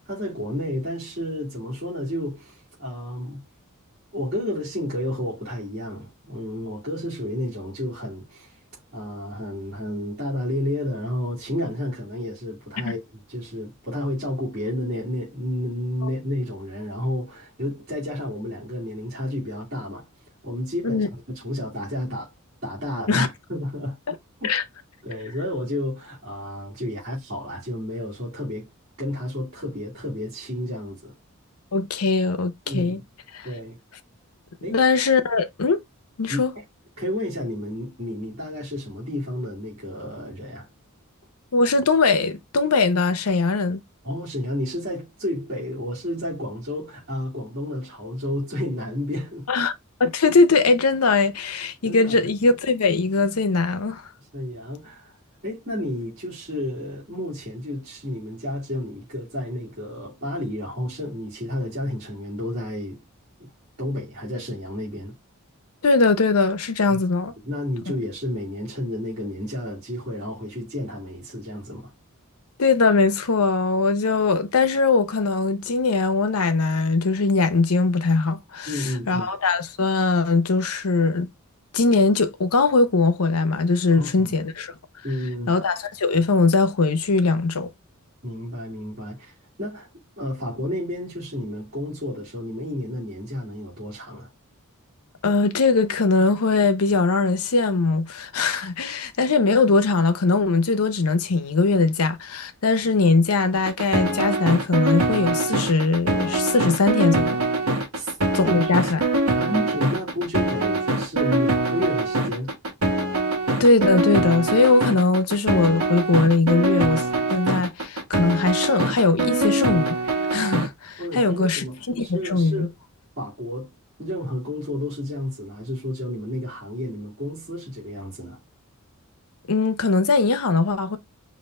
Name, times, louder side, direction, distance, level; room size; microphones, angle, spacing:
voice 1, 0.1-3.4 4.1-8.6 8.9-20.1 20.4-22.3 22.6-24.0 24.4-24.5 25.0-28.7 29.0-31.1 32.7-33.0 33.4-33.8 34.6-34.8 36.3-36.6 37.0-40.7 44.0-49.5 51.8-52.2 54.3-55.2 55.4-63.0 63.4-63.5 63.8-65.1 66.9-67.0 67.4-71.9 78.7-79.3 83.9-84.3 85.0-85.6 88.2-89.3 89.6-89.9 90.2-94.3 107.9-108.2 108.4-108.9 109.3-112.6 121.0-122.7 123.2-123.7 124.0-128.4, left 1 dB, 45° right, 2.6 m, -31 dB
voice 2, 31.7-33.0 34.7-35.8 36.2-36.5 41.5-43.8 49.5-49.7 50.0-54.0 65.8-67.3 72.6-81.3 81.7-84.7 85.5-87.7 95.2-107.4 108.3-109.0 113.6-120.0 120.3-122.7 129.5-131.0, left 3 dB, 85° left, 0.8 m, -21 dB
slow rock, 103.6-120.7, right 2 dB, 75° right, 1.3 m, -23 dB
5.5 x 2.7 x 3.2 m
head